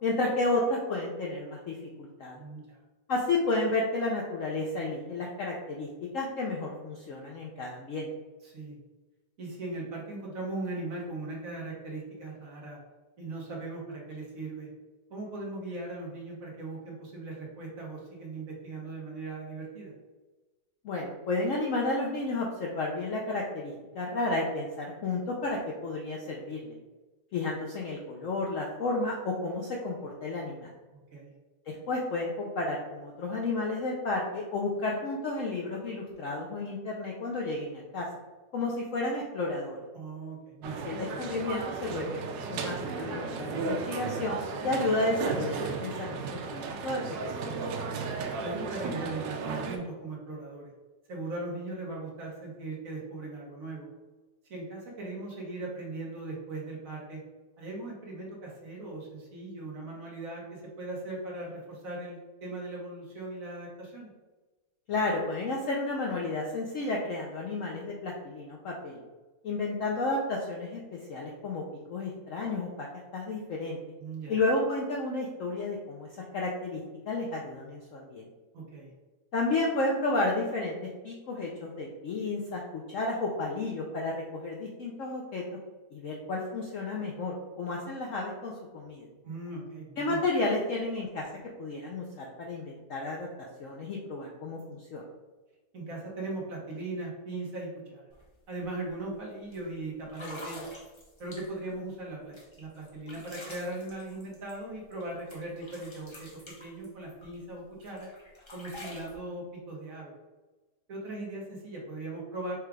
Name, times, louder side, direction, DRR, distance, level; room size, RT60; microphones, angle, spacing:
voice 1, 0.0-2.4 3.1-5.9 6.1-8.1 20.8-26.7 27.3-30.7 31.7-38.1 38.5-39.8 40.8-47.5 64.9-69.0 69.4-71.6 71.9-72.9 73.1-73.8 74.3-76.1 76.3-76.8 77.1-78.3 79.3-85.4 85.9-89.1 90.0-91.3 91.6-93.3 93.6-95.0, left 2 dB, 70° left, -1 dB, 0.7 m, -32 dB
voice 2, 2.3-2.8 8.4-8.8 9.4-12.8 13.2-14.7 15.1-19.9 31.1-31.3 39.9-40.9 48.4-50.7 51.1-53.9 54.5-57.2 57.6-64.1 74.0-74.4 78.5-78.9 89.2-90.2 95.7-98.0 98.5-100.7 101.2-106.3 106.6-108.1 108.5-110.1 110.9-112.5, right 2 dB, 55° right, -2 dB, 1.3 m, -39 dB
sound 1, 40.6-49.8, right 4 dB, 85° right, 1.3 m, -34 dB
sound 2, 98.1-98.2 98.6-98.9 99.5-99.6 100.1-101.7 102.3-105.0 105.3-107.4 107.8-109.2, left 2 dB, 50° left, 0.3 m, -47 dB
4.8 x 2.3 x 4.6 m, 1.2 s
omnidirectional pair, 1.9 m